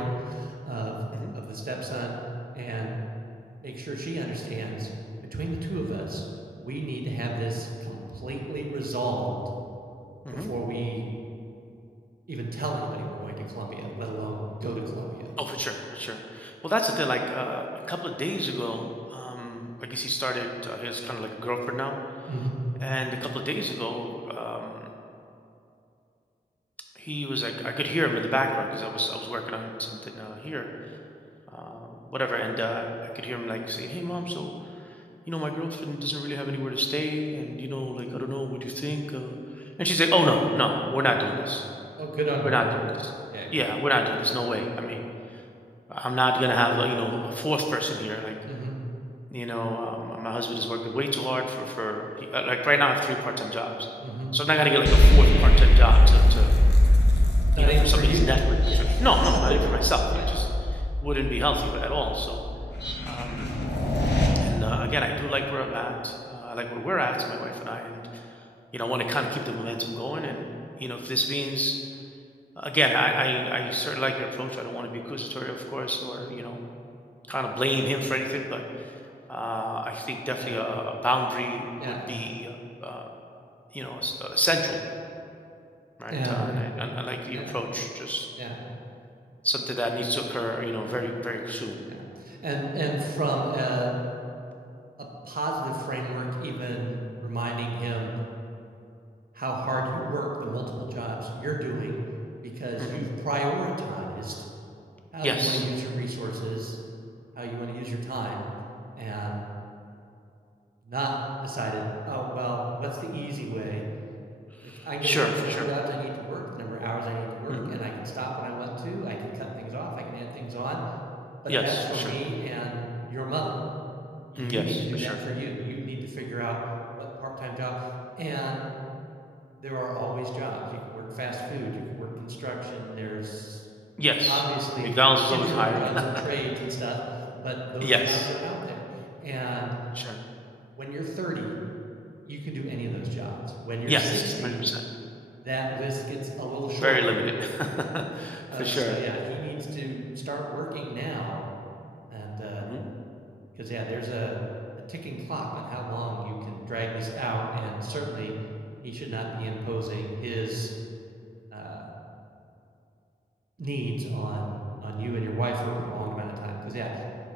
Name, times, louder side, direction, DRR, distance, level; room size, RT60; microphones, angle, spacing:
voice 1, 0.0-1.0 1.3-2.2 2.5-3.0 3.6-4.9 5.2-6.2 6.6-9.5 10.3-11.1 12.3-15.3 22.3-22.6 42.0-42.6 43.3-43.5 48.4-48.8 54.0-54.3 57.5-58.3 58.7-59.0 59.3-60.4 76.2-76.4 80.4-80.6 81.8-82.1 86.1-86.5 87.3-87.6 88.4-88.6 90.8-91.0 91.9-94.0 95.0-98.1 99.3-102.0 102.4-104.5 105.1-106.8 107.4-108.4 109.0-109.4 110.9-113.8 114.6-120.8 121.4-123.6 124.3-126.7 127.0-128.7 129.6-133.7 134.3-134.9 135.3-139.7 140.8-141.5 142.2-144.6 145.4-147.0 148.1-151.5 152.1-152.7 153.6-154.4 154.9-158.3 158.8-160.7 161.5-161.9 163.6-167.0, right 2 dB, 60° right, 0 dB, 0.8 m, -32 dB
voice 2, 15.4-22.0 22.8-24.8 27.0-30.7 31.5-34.5 34.8-35.0 35.3-41.6 42.4-43.1 43.5-45.0 45.3-45.4 45.9-48.3 49.3-53.9 54.3-56.5 57.6-58.4 58.7-60.0 60.3-60.5 60.7-62.4 63.0-63.5 64.3-68.4 68.7-70.5 70.8-71.8 72.6-76.6 77.3-78.9 79.3-81.7 82.1-82.6 82.8-83.1 83.7-84.8 86.0-88.3 89.4-91.8 102.8-103.0 105.2-105.6 114.6-115.7 117.5-117.7 121.5-122.1 124.4-125.2 134.0-134.4 134.8-135.9 137.8-138.3 139.9-140.2 143.9-144.8 146.8-149.0 152.6-152.9, equal, 10° left, 2 dB, 0.4 m, -28 dB
sound 1, 54.8-64.3, left 1 dB, 80° left, 0.8 m, -20 dB
4.8 x 4.8 x 4.6 m, 2.6 s
wide cardioid pair, 50°, 17 cm